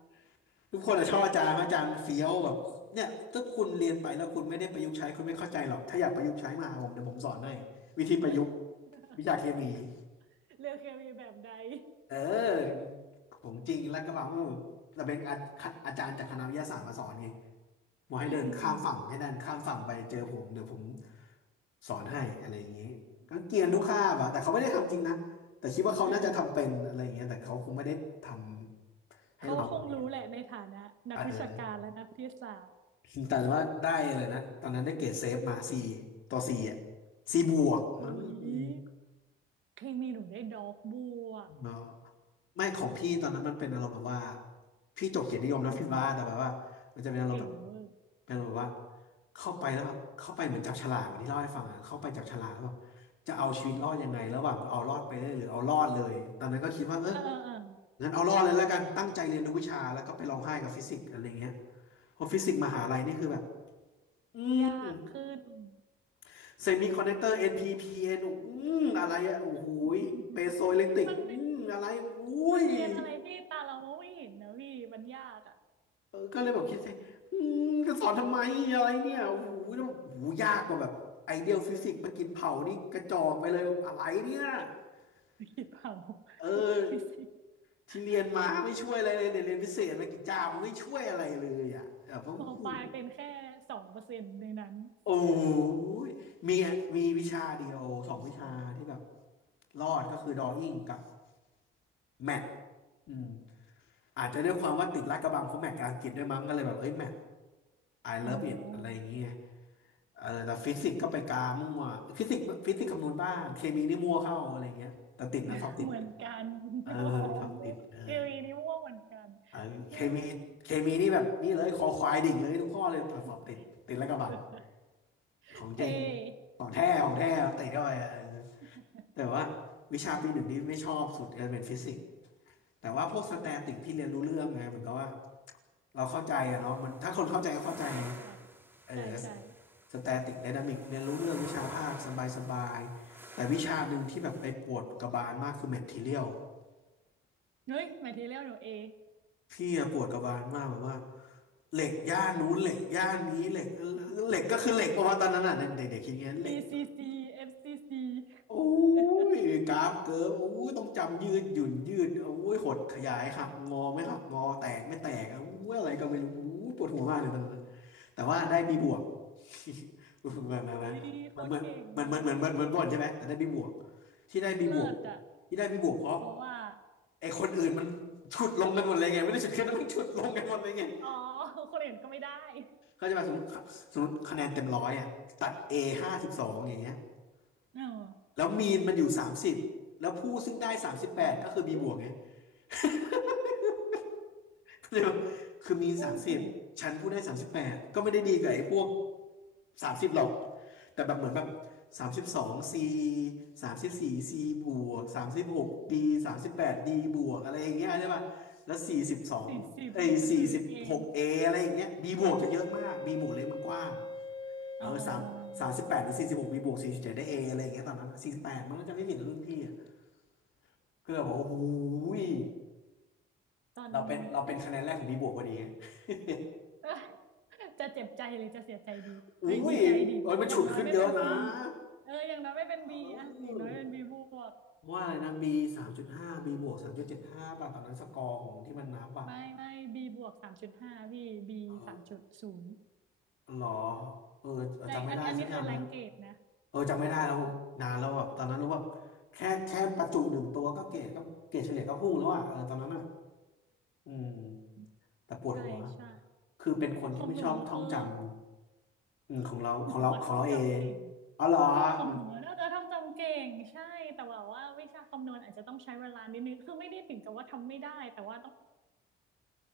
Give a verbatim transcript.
ทุกคนชอบอาจารย์อาจารย์เฟี้ยวแบบเนี่ยถ้าคุณเรียนไปแล้วคุณไม่ได้ประยุกต์ใช้คุณไม่เข้าใจหรอกถ้าอยากประยุกต์ใช้มาผมเดี๋ยวผมสอนให้วิธีประยุกต์วิชาเคมีเรื่องเคมีแบบใดเออผมจริงแล้วก็บอกว่าเราเป็นอาจารย์จากคณะวิทยาศาสตร์มาสอนไงมาให้เดินข้ามฝั่งให้เดินข้ามฝั่งไปเจอผมเดี๋ยวผมสอนให้อะไรอย่างนี้ก็เกียนทุกคาบอะแต่เขาไม่ได้ทำจริงนะแต่คิดว่าเขาน่าจะทำเป็นอะไรอย่างเงี้ยแต่เขาคงไม่ได้ทำเขาคงรู้แหละในฐานะนักวิชาการและนักวิทยาศาสตร์แต่ว่าได้เลยนะตอนนั้นได้เกรดเซฟมาสี่ต่อสี่อ่ะสี่บวกเคมีหนูได้ดอกบวกเนาะไม่ของพี่ตอนนั้นมันเป็นอารมณ์แบบว่าพี่จบเกียรตินิยมนะพี่ว่าแต่แบบว่ามันจะเป็นอารมณ์แบบเป็นอารมณ์แบบว่าเข้าไปแล้วแบบเข้าไปเหมือนจับฉลากที่เล่าให้ฟังอ่ะเข้าไปจับฉลากแล้วแบบจะเอาชีวิตรอดยังไงแล้วแบบเอารอดไปได้หรือเอารอดเลยตอนนั้นก็คิดว่าเอองั้นเอารอดเลยแล้วกันตั้งใจเรียนรู้วิชาแล้วก็ไปร้องไห้กับฟิสิกส์อะไรเงี้ยเพราะฟิสิกส์มหาลัยนี่คือแบบยากขึ้นเซมิคอนดักเตอร์ เอ็น พี พี เอ็น อืมอะไรอ่ะโอ้โหเปโซอิเล็กตริกอืมอะไรอุ้ยเรียนอะไรที่ตาเราไม่เห็นนะพี่มันยากอ่ะเออก็เลยบอกคิดสิอืมจะสอนทำไมอะไรเนี่ยโอ้โหแล้วโอ้โหยากกว่าแบบไอเดียลฟิสิกส์มากินเผานี่กระจอกไปเลยอะไรเนี่ยกินเผาเออที่เรียนมาไม่ช่วยอะไรเลยเดี๋ยวเรียนพิเศษมากี่เจ้าไม่ช่วยอะไรเลยอ่ะของปลายเป็นแค่สองเปอร์เซ็นต์ในนั้นโอ้ยมีมีวิชาเดียวสองวิชาที่แบบรอดก็คือดออิ่งกับแมทอืมอาจจะด้วยความว่าติดลาดกระบังเพราะแมทกับอังกฤษด้วยมั้งก็เลยแบบเอ้ยแมท I love it อะไรอย่างเงี้ยเออแต่ฟิสิกส์ก็ไปกามั่วฟิสิกส์ฟิสิกส์คำนวณบ้างเคมีนี่มั่วเข้าอะไรเงี้ยแต่ติดนะสอบติดเหมือนกันเออสอบติดเคมีนี่มั่วเหมือนกันเคมีเคมีนี่แบบนี่เลยคอควายดิ่งเลยทุกข้อเลยสอบติดติดแล้วก็บังของจริงของแท้ของแท้ติดด้วยแต่ว่าวิชาปีหนึ่งนี่ไม่ชอบสุดก็เป็นฟิสิกส์แต่ว่าพวกสแตติกที่เรียนรู้เรื่องไงเหมือนกับว่าเราเข้าใจอะเนาะมันถ้าคนเข้าใจก็เข้าใจเออสแตติกไดนามิกเรียนรู้เรื่องวิชาภาคสบายสบายแต่วิชาหนึ่งที่แบบไปปวดกระบาลมากคือแมททีเรียลเฮ้ยแมททีเรียลหนูเองพี่ปวดกระบาลมากแบบว่าเหล็กย่านนู้นเหล็กย่านนี้เหล็กเหล็กก็คือเหล็กเพราะว่าตอนนั้นอ่ะเด็กๆคิดงั้นเหล็ก ซี ซี เอฟ ซี ซี โอ้ยกราฟเกิร์ฟโอ้ยต้องจำยืดหยุ่นยืดโอ้ยหดขยายหักงอไม่หักงอแตกไม่แตกโอ้ยอะไรก็ไม่รู้ปวดหัวมากเลยตอนนั้นแต่ว่าได้มีบวกเหมือนอะไรมันเหมือนมันเหมือนเหมือนเหมือนเหมือนบอลใช่ไหมแต่ได้บีบวกที่ได้บีบวกที่ได้บีบวกเพราะว่าไอคนอื่นมันฉุดลงกันหมดเลยไงไม่ได้ฉุดขึ้นมันฉุดลงกันหมดเลยไงอ๋อคนอื่นก็ไม่ได้เขาจะมาสมมติสมมติคะแนนเต็มร้อยอ่ะตัด A ห้าสิบสองอย่างเงี้ยแล้วมีนมันอยู่สามสิบแล้วผู้ซึ่งได้สามสิบแปดก็คือบีบวกไงคือมีสามสิบฉันผู้ได้สามสิบแปดก็ไม่ได้ดีกับไอ้พวกสามสิบหรอกแต่แบบเหมือนแบบสามสิบสอง C สามสิบสี่ C บวกสามสิบหก D สามสิบแปด D บวกอะไรอย่างเงี้ยใช่ป่ะแล้วสี่สิบสองเอ้ยสี่สิบหก A อะไรอย่างเงี้ย B บวกจะเยอะมาก B บวกเลยมันกว้างเออ3 สามสิบแปดหรือสี่สิบหก B บวกสี่สิบเจ็ดได้ A อะไรอย่างเงี้ยตอนนั้นสี่สิบแปดมันก็จะไม่ผิดรุ่นพี่อ่ะคือแบบโอ้โหเราเป็นเราเป็นคะแนนแรกของ B บวกพอดีจะเจ็บใจหรือจะเสียใจดีอุ้ยโอ้ยมันฉุดขึ้นเยอะนะเอออย่างนั้นไม่เป็น B อ่ะอย่างน้อยเป็น B บวกว่าอะไรนะ B สามจุดห้า B บวกสามจุดเจ็ดห้าป่ะตอนนั้นสกอร์ของที่มันนับป่ะไม่ไม่ B บวกสามจุดห้าพี่ B สามจุดศูนย์หรอเออจำไม่ได้อันนี้คือแรงเกรดนะเออจำไม่ได้แล้วนานแล้วแบบตอนนั้นรู้ว่าแค่แค่ประจุหนึ่งตัวก็เกรดก็เกรดเฉลี่ยก็พุ่งแล้วอ่ะเออตอนนั้นอ่ะอืมแต่ปวดหัวคือเป็นคนที่ไม่ชอบท่องจำอืมของเราของเราของเราเองอ๋อเหรอของหนูน่าจะท่องจำเก่งใช่แต่ว่าว่าวิชาคำนวณอาจจะต้องใช้เวลานิดนึงคือไม่ได้ถึงกับว่าทำไม่ได้แต่ว่าต้อง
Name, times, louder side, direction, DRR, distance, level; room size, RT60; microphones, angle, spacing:
voice 1, 0.7-2.6 2.9-7.7 8.0-8.5 9.1-9.9 12.1-13.0 13.4-14.6 15.0-17.3 18.1-21.0 21.8-23.0 23.3-25.2 25.6-28.7 29.4-29.7 31.2-31.5 33.1-36.8 37.3-38.8 41.5-41.9 42.6-44.4 45.0-46.6 47.0-47.5 48.3-48.8 49.3-52.7 53.3-57.2 58.0-61.6 62.2-63.4 64.3-65.0 66.2-73.0 76.1-77.0 77.3-80.9 81.3-84.7 86.4-86.9 87.9-92.8 95.1-99.0 99.7-101.0 102.2-102.5 103.1-103.4 104.2-107.1 108.0-109.4 110.2-115.9 116.9-118.2 119.5-120.4 120.6-123.6 123.9-124.4 125.5-126.1 126.6-128.8 129.2-129.6 129.9-132.0 132.8-135.2 135.9-138.1 138.9-139.3 139.9-142.9 143.4-146.4 149.5-151.0 151.7-156.5 158.5-167.6 167.9-169.0 169.4-169.9 170.2-171.0 171.4-173.7 174.3-174.9 175.5-176.2 177.2-181.0 183.0-185.1 185.4-187.0 188.4-189.7 190.0-192.1 192.7-194.1 194.7-196.4 196.8-199.0 199.8-200.4 200.7-201.5 201.9-209.6 209.9-214.0 214.8-215.3 215.6-219.7 221.1-222.5 223.9-226.4 229.4-231.7 233.0-233.8 234.8-239.3 241.8-242.0 243.5-244.1 244.4-245.8 246.7-248.9 249.3-253.1 254.1-254.6 255.3-255.9 256.6-258.3 259.3-260.9 261.4-262.2, left 6 dB, 75° left, 2 dB, 4.5 m, -32 dB
voice 2, 8.9-9.4 10.6-11.9 18.2-19.0 23.7-24.0 26.0-26.5 29.4-32.7 38.0-38.9 39.8-41.5 47.3-47.9 57.1-57.8 64.5-65.8 68.4-68.5 69.8-70.4 71.0-71.3 72.5-75.5 85.4-86.6 86.9-87.3 87.9-88.2 92.3-94.9 108.2-109.0 115.5-117.7 118.1-119.6 119.9-120.6 123.6-123.7 124.3-124.6 125.4-126.3 127.3-127.4 128.6-129.1 137.9-138.5 139.0-139.5 147.7-149.0 154.1-154.2 156.4-158.4 158.9-159.3 170.8-172.3 174.6-175.2 176.2-176.8 181.0-182.7 183.3-183.4 187.7-188.2 190.7-192.1 196.0-196.6 209.5-211.1 214.8-215.8 223.8-224.3 226.8-227.2 227.5-229.2 229.5-230.2 230.5-231.5 232.1-234.5 239.2-242.8 244.9-246.4 254.8-254.9 255.5-256.3 257.2-258.1 259.4-259.5 259.8-261.1 262.0-268.5, right 9 dB, 75° right, 7 dB, 2.3 m, -41 dB
sound 1, 136.4-144.5, right 1 dB, 10° right, 4.8 m, -50 dB
Wind instrument woodwind instrument, 212.2-217.3, left 2 dB, 20° left, 1.9 m, -42 dB
27.5 x 18.5 x 8.1 m, 1.1 s
cardioid pair, 90°, 20 cm